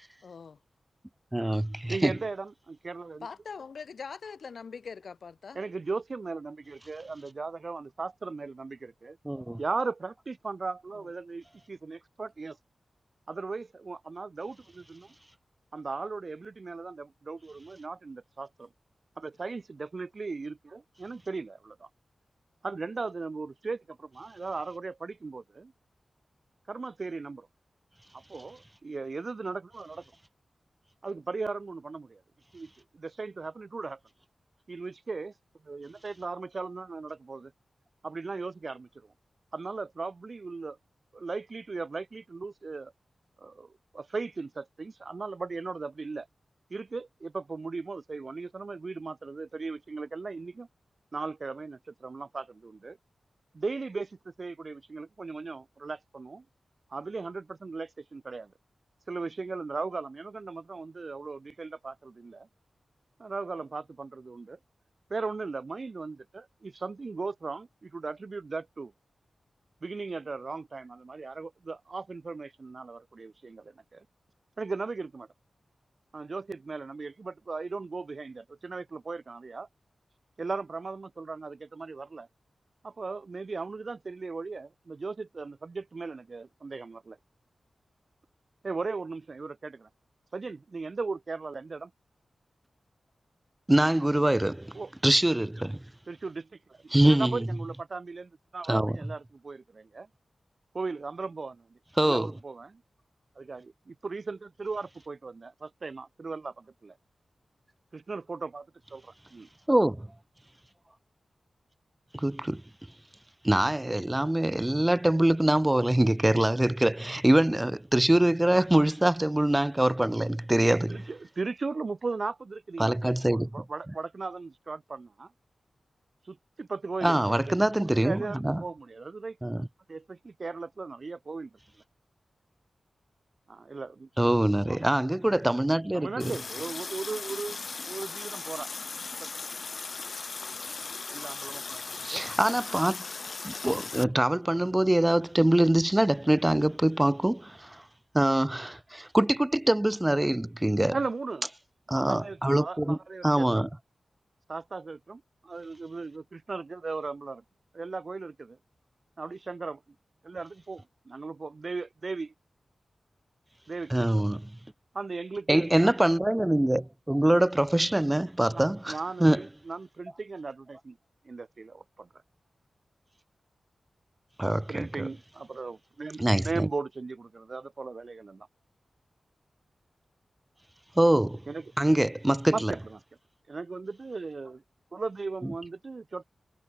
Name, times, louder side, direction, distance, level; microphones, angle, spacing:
voice 1, 0.2-0.6 3.2-5.6 10.9-11.1, left 5 dB, 80° left, 7.9 m, -42 dB
voice 2, 1.3-2.1 9.3-9.6 93.7-94.8 95.0-95.8 96.9-97.4 98.7-98.9 102.0-102.3 109.7-110.1 112.1-112.6 113.4-121.1 122.8-123.5 127.0-128.6 129.4-129.7 134.2-136.3 142.0-143.0 143.4-147.8 148.1-151.0 151.9-153.0 153.2-153.7 163.9-164.5 165.5-169.4 174.4-175.1 176.2-176.7 181.0-181.4 181.8-182.7 185.4-185.5, right 1 dB, 15° right, 0.4 m, -24 dB
voice 3, 1.9-3.3 5.5-9.2 9.6-12.6 13.3-15.1 15.7-18.7 19.2-21.9 22.6-25.7 26.7-27.5 28.1-30.0 31.0-32.2 32.5-34.0 34.7-35.3 35.6-37.5 38.0-38.9 39.5-40.8 41.1-42.9 43.4-46.3 46.7-50.7 51.1-53.0 53.5-56.4 56.9-58.5 59.1-62.5 63.2-64.6 65.1-68.9 69.8-74.0 74.6-75.3 76.1-79.7 80.4-82.3 82.8-87.2 88.6-89.9 90.3-91.9 94.7-94.9 96.1-96.8 97.0-100.1 100.7-102.8 103.4-106.9 107.9-109.5 120.9-125.3 126.3-129.4 129.9-131.5 133.5-134.1 134.5-134.8 135.9-138.7 139.2-139.3 141.1-142.2 150.9-151.5 151.9-153.7 154.5-157.4 157.7-158.6 159.2-159.8 160.2-162.3 163.7-164.3 164.9-165.9 168.5-171.0 171.2-172.1 174.7-178.5 181.5-181.6 182.5-183.0 183.5-184.6 184.9-186.2, right 4 dB, 55° right, 0.9 m, -37 dB
Water tap faucet, 136.2-144.0, left 4 dB, 60° left, 1.2 m, -38 dB
cardioid pair, 65°, 0 cm